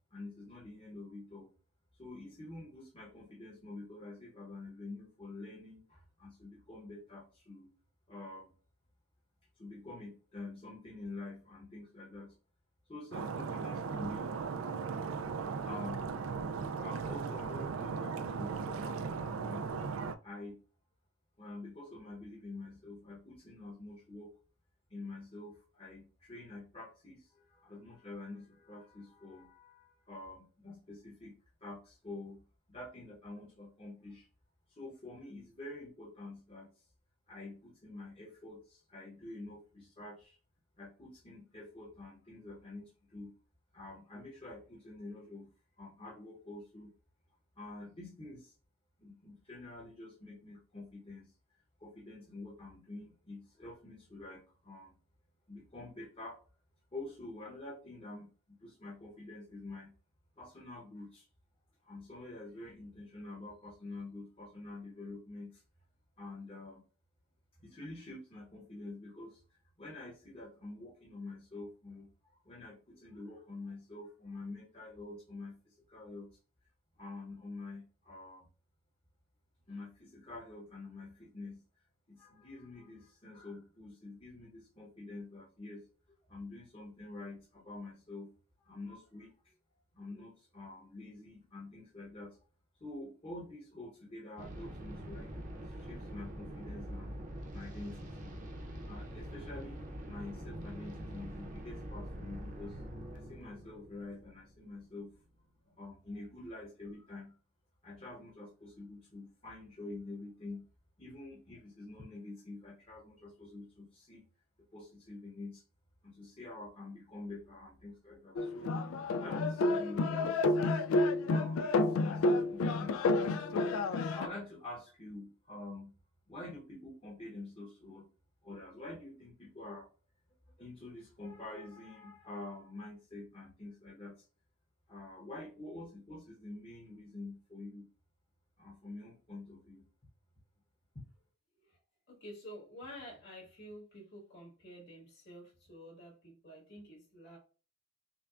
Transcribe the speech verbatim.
and it is not the end of it all. So it even boosts my confidence more because I see it as an avenue for learning and to become better, to uh, to become a, um, something in life and things like that. So self confidence for me um, can also I um, because of my belief in myself, I put in as much work in myself. I train, I practice as much as I need to practice for um, a specific task or that thing that I want to accomplish. So for me, it's very important that I put in my efforts, I do enough research, I put in effort and things that I need to do. Um, I make sure I put in a lot of um, hard work also. Uh, these things generally just make me confidence, confident in what I'm doing. It helps me to like um, become better. Also, another thing that boosts my confidence is my personal growth. I'm somebody that's very intentional about personal growth, personal development, and uh, it really shapes my confidence because when I see that I'm working on myself, or when I put in the work on myself, on my mental health, on my physical health, and on my uh, on my physical health and on my fitness, it gives me this sense of boost. It gives me this confidence that yes, I'm doing something right about myself. I'm not weak. I'm not um, lazy and things like that. So all these all together helps me to like it shapes my confidence and my identity. Uh, especially my self identity is the biggest part for me because I see myself right and I see myself um, in a good light every time. I try as much as possible to find joy in everything, even if it is not negative. I try as much as possible to see the positive in it and to see how I can become better and things like that. So that's um, that's um, my self-confidence. I'd like to ask you, um, why do people compare themselves to others? Why do you think people are into this comparison um, mindset and things like that? Uh, why? What, what, is, what is the main reason for you, uh, from your own point of view? Okay, so why I feel people compare themselves to other people, I think it's lack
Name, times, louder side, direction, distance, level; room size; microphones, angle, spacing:
voice 1, 0.1-1.5 2.0-7.7 8.1-8.5 9.6-12.3 12.9-14.3 15.6-16.1 16.7-20.6 21.4-24.4 24.9-31.3 31.6-34.3 34.7-36.7 37.3-40.4 40.8-43.3 43.7-46.9 47.6-48.5 49.0-51.3 51.8-55.0 55.5-56.4 56.9-59.9 60.4-61.3 61.8-65.6 66.2-66.8 67.6-69.4 69.8-76.4 77.0-78.5 79.7-81.6 82.1-85.9 86.3-88.3 88.6-89.3 89.9-92.4 92.8-95.3 95.7-97.2 97.5-98.4 98.8-99.8 100.1-102.8 103.1-105.2 105.7-107.4 107.8-110.7 111.0-114.2 114.7-115.6 116.0-118.8 119.2-120.8 121.3-123.7 124.1-126.0 126.3-128.1 128.4-129.9 130.6-134.2 134.9-137.9 138.6-139.8, left 2 dB, 25° left, 0.9 m, -47 dB
Stream, 13.1-20.2, right 5 dB, 70° right, 0.3 m, -37 dB
sound 1, 94.4-105.1, equal, 40° right, 0.7 m, -44 dB
Wedding song, 118.4-124.3, left 2 dB, 70° left, 0.3 m, -30 dB
voice 2, 142.1-147.4, equal, 55° left, 1.8 m, -50 dB
5.6 x 2.2 x 2.4 m
head